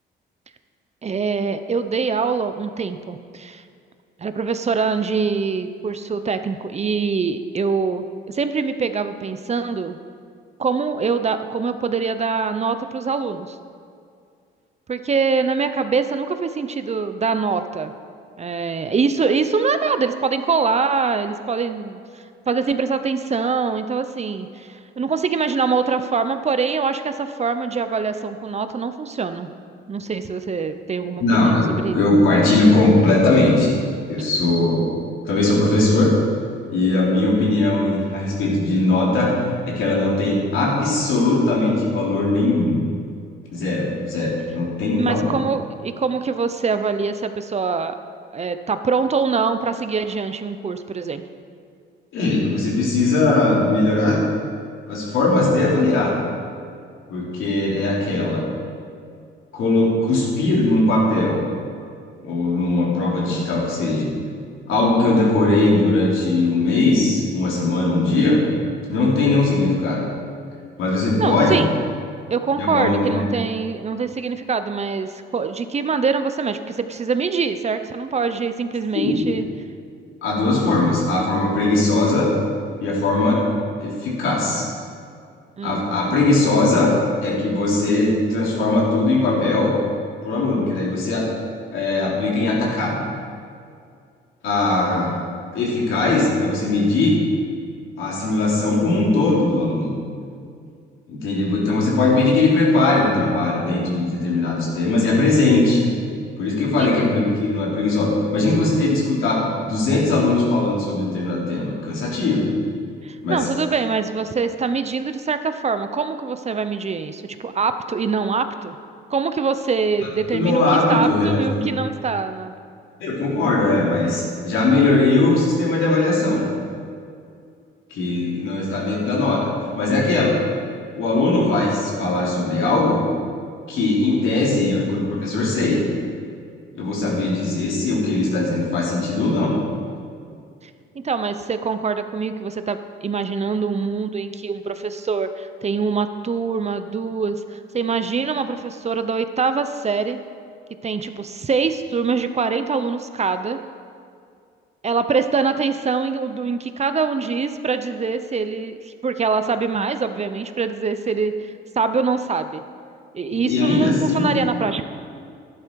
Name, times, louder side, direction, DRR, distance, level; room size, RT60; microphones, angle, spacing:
voice 1, 1.0-3.6 4.2-10.0 10.6-13.6 14.9-17.9 18.4-22.0 22.5-29.5 29.9-32.0 45.0-47.9 48.3-51.2 71.2-71.7 72.3-79.5 85.6-85.8 106.8-106.9 113.0-118.8 119.1-122.5 141.0-150.2 150.8-153.6 154.8-162.6 163.1-164.8, right 5 dB, 35° right, 10 dB, 0.7 m, -24 dB
voice 2, 31.2-33.7 34.1-34.9 35.3-36.1 36.7-39.3 39.6-42.7 43.5-45.4 52.1-54.2 54.9-56.1 57.1-58.4 59.5-61.4 62.2-64.1 64.7-68.4 68.9-70.0 70.8-71.6 72.6-73.2 78.9-79.2 80.2-82.3 82.8-83.4 83.8-84.7 85.6-86.9 87.2-89.7 90.2-91.3 91.7-93.0 94.4-95.1 95.5-97.1 98.0-99.9 101.1-105.9 106.4-112.5 113.2-113.5 120.3-121.7 123.0-126.4 127.9-129.4 129.7-130.4 131.0-133.0 133.7-135.8 136.7-139.6 163.4-164.3, left 2 dB, 85° left, -4 dB, 3.4 m, -19 dB
11.5 x 11.0 x 4.7 m, 2.3 s
cardioid pair, 90°, 20 cm